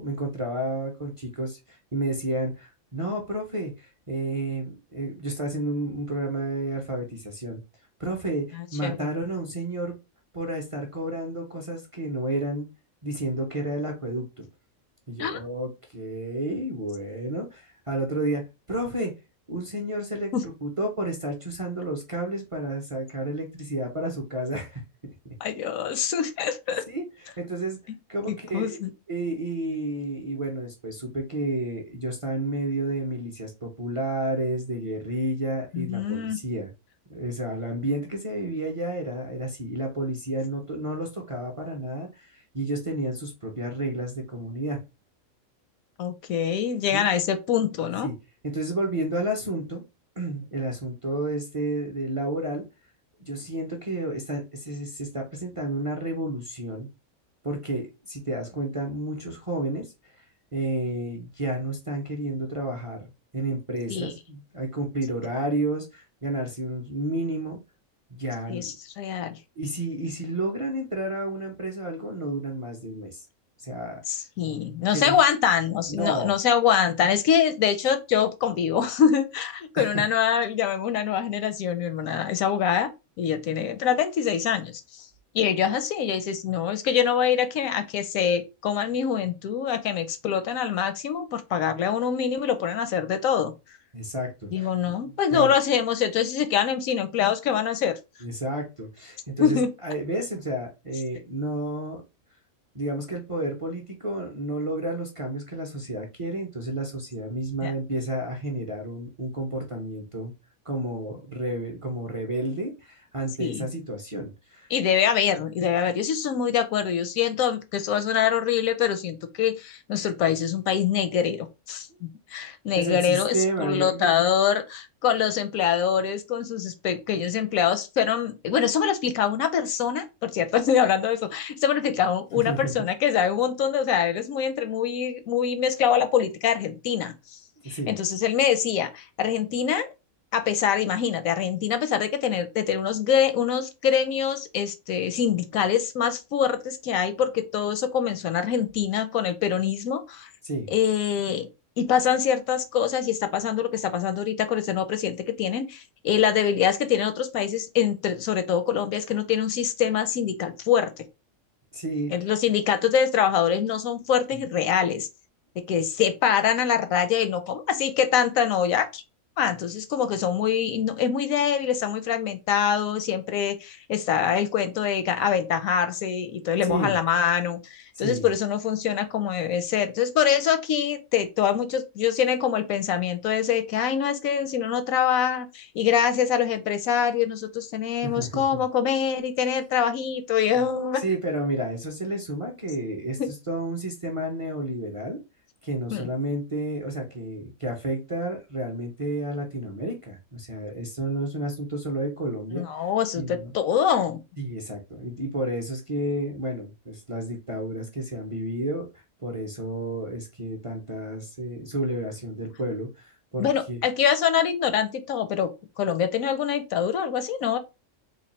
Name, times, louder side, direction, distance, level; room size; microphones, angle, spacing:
voice 1, 0.0-7.6 8.0-9.9 10.3-12.7 13.0-14.4 15.1-19.1 19.5-24.8 26.9-27.8 28.1-28.8 29.1-36.7 37.1-44.8 46.9-47.0 48.0-48.1 48.4-49.8 50.2-52.7 53.2-56.9 57.4-60.3 60.5-63.1 63.3-67.6 68.1-68.7 69.6-73.2 73.6-74.2 74.9-75.2 75.9-76.3 79.8-79.9 93.9-95.5 98.2-102.0 102.7-110.3 110.6-114.7 121.9-122.0 122.7-124.1 132.4-132.7 137.6-137.9 150.4-150.7 161.7-162.1 176.6-176.9 178.0-178.3 188.0-188.6 190.5-190.6 190.9-195.2 195.6-203.5 204.4-208.9 209.2-213.8, right 1 dB, 35° right, 0.6 m, -31 dB
voice 2, 25.4-26.9 28.3-28.9 35.7-36.4 46.0-48.1 63.9-64.1 68.5-69.4 74.1-82.9 83.2-85.1 85.3-93.5 94.5-98.0 99.4-99.7 107.6-107.7 113.4-113.7 114.7-137.4 137.7-139.9 140.3-150.3 150.7-151.5 151.8-160.9 162.1-165.1 165.6-169.0 169.4-191.0 193.2-193.3 195.9-196.1 202.5-204.2 213.4-215.5 215.8-217.6, left 8 dB, 85° left, 1.0 m, -24 dB
3.2 x 2.3 x 4.1 m
omnidirectional pair, 1.4 m